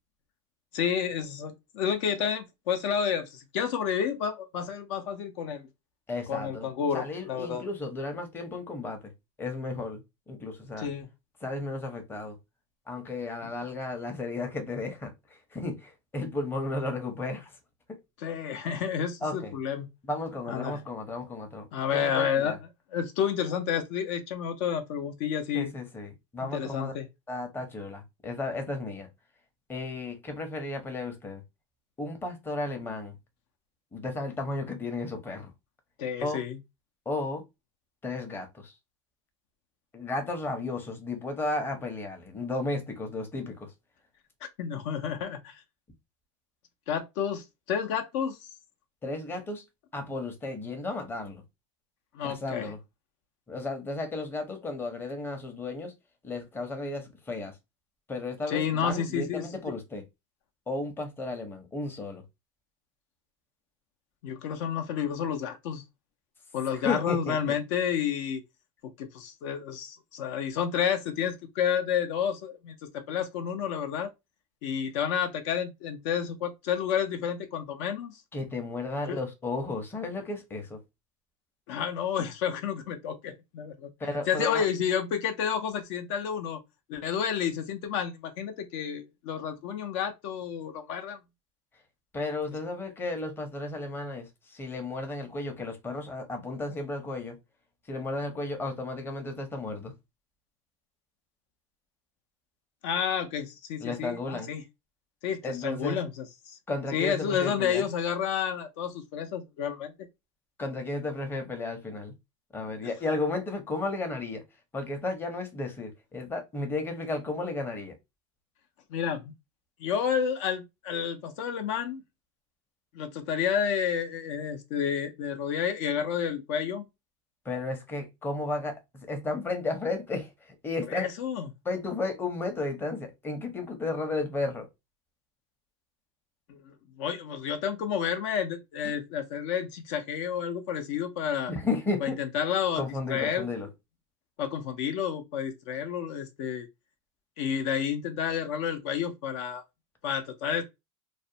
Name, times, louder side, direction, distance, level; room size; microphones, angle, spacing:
voice 1, 0.7-5.7 6.3-7.6 10.8-11.1 18.2-19.9 20.5-20.8 21.7-22.5 22.9-25.7 26.4-27.1 36.0-36.6 44.6-45.6 46.9-48.5 52.1-52.7 58.5-59.5 64.2-65.8 66.5-68.4 68.8-74.1 74.6-78.2 79.1-79.2 81.7-83.9 84.3-86.6 86.9-91.2 102.8-104.6 105.2-106.6 106.9-109.9 118.9-119.3 119.8-122.0 122.9-126.8 130.9-131.5 136.5-141.5 142.0-142.8 143.1-143.5 144.4-146.7 147.4-149.6 150.0-150.6, left 8 dB, 70° left, 0.6 m, -30 dB
voice 2, 6.1-9.1 9.4-10.9 11.4-12.4 12.9-17.5 17.9-18.0 19.2-19.5 20.0-22.6 25.5-26.9 27.3-29.1 29.7-31.4 32.0-33.2 33.9-35.5 36.2-36.4 37.1-37.4 38.0-38.7 39.9-43.7 49.0-49.6 49.9-51.4 52.2-52.8 53.5-55.9 56.2-57.5 58.1-60.0 60.7-62.2 66.7-67.5 78.3-80.8 84.0-84.6 92.1-97.4 97.9-99.9 103.8-104.5 105.4-106.0 106.7-107.9 110.6-112.1 112.5-114.4 114.7-117.9 127.4-131.1 131.6-134.7 141.5-142.2 142.8-143.7, left 2 dB, 15° left, 0.6 m, -34 dB
2.4 x 2.1 x 2.7 m
supercardioid pair, 125°, 16 cm